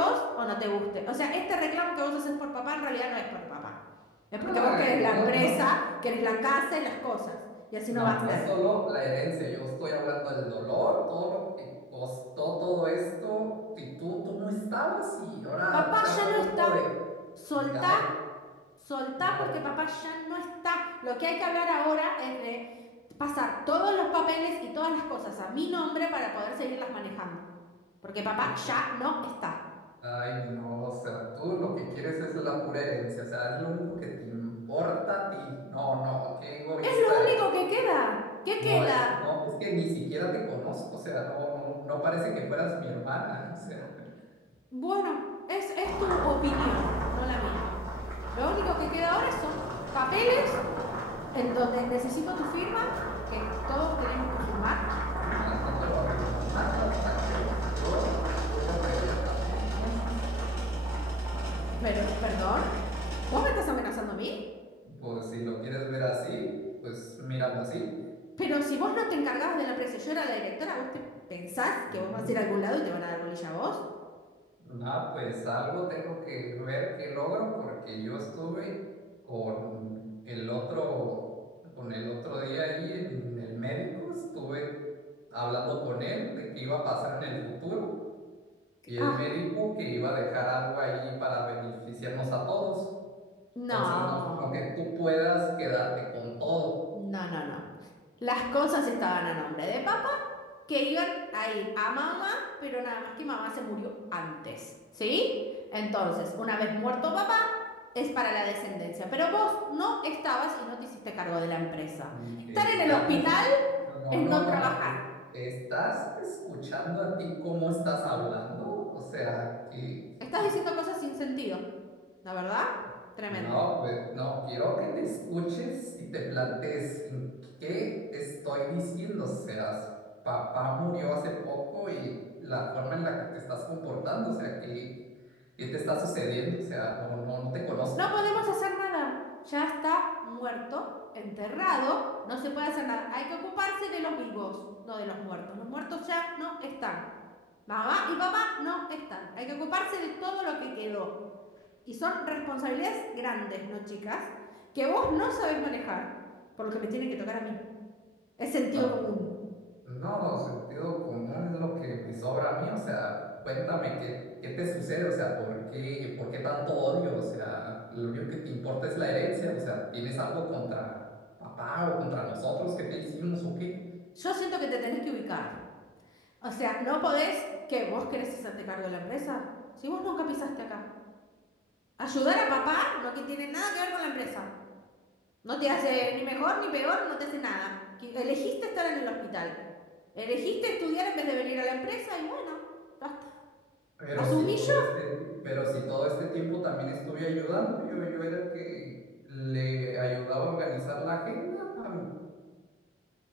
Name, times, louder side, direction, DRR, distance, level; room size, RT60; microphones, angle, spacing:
voice 1, 0.0-3.7 4.3-5.8 6.0-7.4 7.7-8.4 15.7-16.7 17.4-18.0 18.9-22.6 23.2-27.4 28.0-29.6 36.8-38.2 38.5-39.1 44.7-45.2 45.5-47.6 48.3-49.6 49.9-50.6 51.3-54.8 61.8-62.7 63.3-64.4 68.4-70.9 71.3-73.8 89.0-89.2 93.6-94.5 96.9-97.6 98.2-100.2 100.7-104.7 104.9-105.3 105.7-107.5 107.9-110.8 111.0-113.6 114.1-114.9 120.2-121.6 122.2-122.7 123.2-123.6 138.0-139.1 139.5-140.9 141.1-144.5 144.8-147.0 147.7-151.1 151.9-154.2 154.7-156.1 156.6-157.5 158.4-159.3 174.2-175.5 176.4-177.4 177.7-179.4 179.8-180.8 182.0-184.5 185.4-187.7 188.0-189.5 190.1-192.6 193.0-193.1 194.2-194.8, left 2 dB, 20° left, 2 dB, 0.3 m, -30 dB
voice 2, 4.3-5.5 7.9-16.8 17.6-18.0 19.2-19.4 28.4-28.5 30.0-37.3 38.6-43.9 55.2-60.5 64.8-66.5 66.8-67.9 71.9-72.4 74.6-78.7 79.3-80.0 80.3-81.2 81.8-84.7 85.3-87.9 88.9-92.9 93.7-96.7 112.1-113.2 113.9-114.9 115.3-120.0 120.4-120.5 123.3-127.2 127.6-129.7 130.2-132.1 132.4-133.2 133.5-134.9 135.6-138.1 158.7-159.0 159.9-163.1 163.4-164.1 164.4-171.0 171.4-173.7 194.0-195.0 195.4-198.9 199.3-202.1, right 1 dB, 85° right, -5 dB, 1.1 m, -32 dB
sound 1, 45.8-63.5, right 1 dB, 15° right, 0.6 m, -33 dB
3.1 x 2.6 x 4.2 m, 1.4 s
head